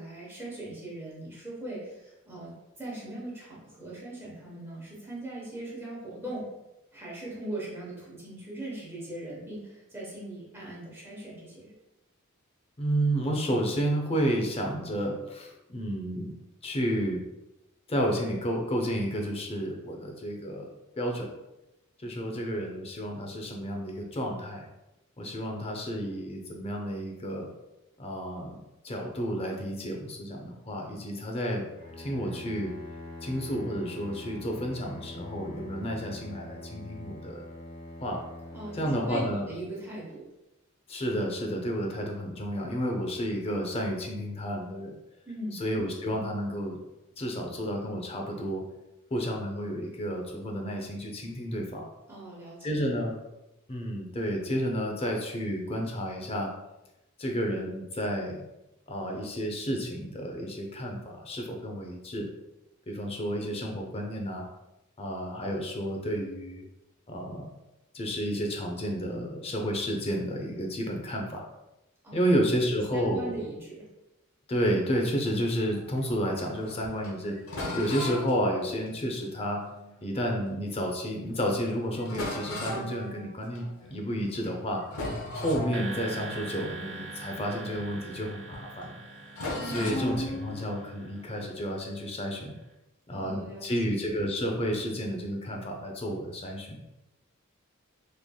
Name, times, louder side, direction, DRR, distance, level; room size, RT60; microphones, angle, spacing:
voice 1, 0.0-2.5 2.8-6.4 6.9-11.7 38.5-40.2 45.2-45.6 52.1-52.6 72.0-72.3 72.7-73.9 89.6-90.0 93.1-93.7, right 1 dB, 10° right, -6 dB, 1.0 m, -39 dB
voice 2, 12.8-16.3 16.6-17.2 17.9-21.3 22.0-24.7 25.2-27.5 28.0-28.6 28.8-31.7 32.0-32.7 33.2-37.4 38.0-38.2 38.7-39.5 40.9-44.9 45.5-46.8 47.2-48.6 49.1-51.9 52.6-53.2 53.7-56.5 57.2-58.4 58.9-62.3 62.9-64.5 65.0-66.7 67.1-67.5 67.9-71.5 72.1-73.3 74.5-77.4 77.7-79.6 80.0-84.9 85.3-89.0 89.6-92.5 93.1-96.9, equal, 30° left, 1 dB, 0.6 m, -31 dB
Bowed string instrument, 31.7-39.7, left 1 dB, 45° left, 1.1 m, -44 dB
sound 1, 75.7-80.7 81.3-81.4 81.7-81.8 82.1-84.0 84.4-84.6 84.9-88.3 88.5-88.7 89.3-92.3, left 1 dB, 80° left, 0.9 m, -38 dB
sound 2, 85.7-92.1, right 2 dB, 60° right, 0.5 m, -43 dB
3.7 x 3.2 x 2.2 m, 0.96 s
head